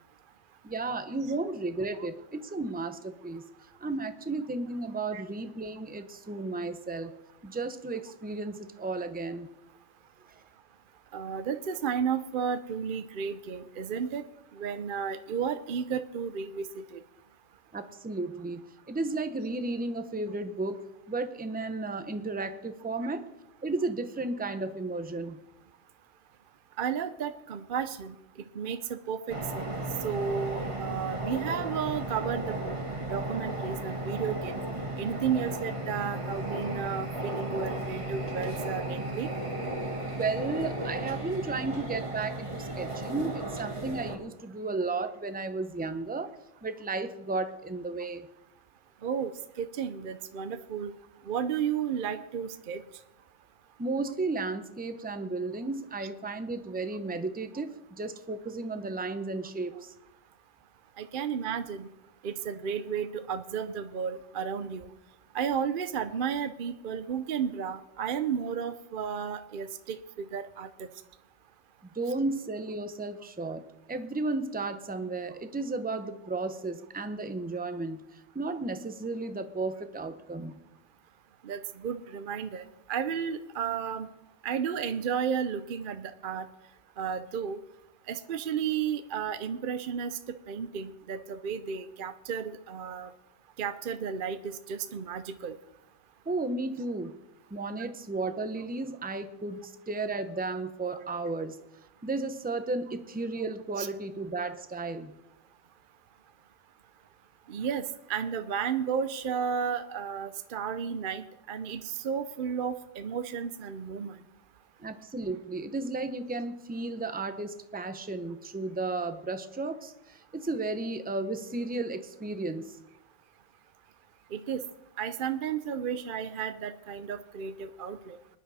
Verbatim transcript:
Yeah, you won't regret it. It's a masterpiece. I'm actually thinking about replaying it soon myself, just to experience it all again. Uh, that's a sign of a truly great game, isn't it? When uh, you are eager to revisit it. Absolutely. It is like rereading a favorite book, but in an uh, interactive format. It is a different kind of immersion. I love that compassion. It makes a perfect sense. So, uh, we have uh, covered the documentaries and video games. Anything else that uh, have been uh, filling your creative wells uh, lately? Well, I have been trying to get back into sketching. It's something I used to do a lot when I was younger, but life got in the way. Oh, sketching. That's wonderful. What do you like to sketch? Mostly landscapes and buildings. I find it very meditative, just focusing on the lines and shapes. I can imagine. It's a great way to observe the world around you. I always admire people who can draw. I am more of uh, a stick figure artist. Don't sell yourself short. Everyone starts somewhere. It is about the process and the enjoyment, not necessarily the perfect outcome. That's good reminder. I will. Um, I do enjoy uh, looking at the art, uh, though, especially uh, impressionist painting. That's the way they capture uh, capture the light is just magical. Oh, me too. Monet's water lilies, I could stare at them for hours. There's a certain ethereal quality to that style. Yes, and the Van Gogh uh, uh, Starry Night, and it's so full of emotions and movement. Absolutely. It is like you can feel the artist's passion through the brushstrokes. It's a very uh, visceral experience. It is. I sometimes uh, wish I had that kind of creative outlet.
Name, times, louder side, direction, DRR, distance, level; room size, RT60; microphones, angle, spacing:
voice 1, 0.6-3.4 3.8-7.1 7.4-9.5 10.3-10.4 17.7-23.3 23.6-25.4 40.0-48.3 53.8-59.9 71.9-80.5 96.3-97.2 97.5-101.6 102.0-105.1 114.8-122.8, right 3 dB, 10° right, 9 dB, 0.6 m, -34 dB
voice 2, 11.1-14.2 14.5-17.0 26.8-28.1 28.6-29.7 30.0-32.8 33.1-34.6 35.0-39.3 49.0-49.3 49.6-50.9 51.3-52.8 61.0-61.9 62.2-64.9 65.3-70.0 70.3-70.7 81.4-82.6 82.9-84.1 84.4-86.5 87.0-87.6 88.1-90.2 90.5-93.1 93.6-95.6 103.8-103.9 107.5-107.8 108.1-114.1 124.3-124.6 125.0-128.2, right 7 dB, 55° right, 10 dB, 0.8 m, -33 dB
sound 1, 29.3-44.2, right 1 dB, 25° right, 1.6 m, -35 dB
20.0 x 10.5 x 4.1 m, 0.89 s
omnidirectional pair, 1.2 m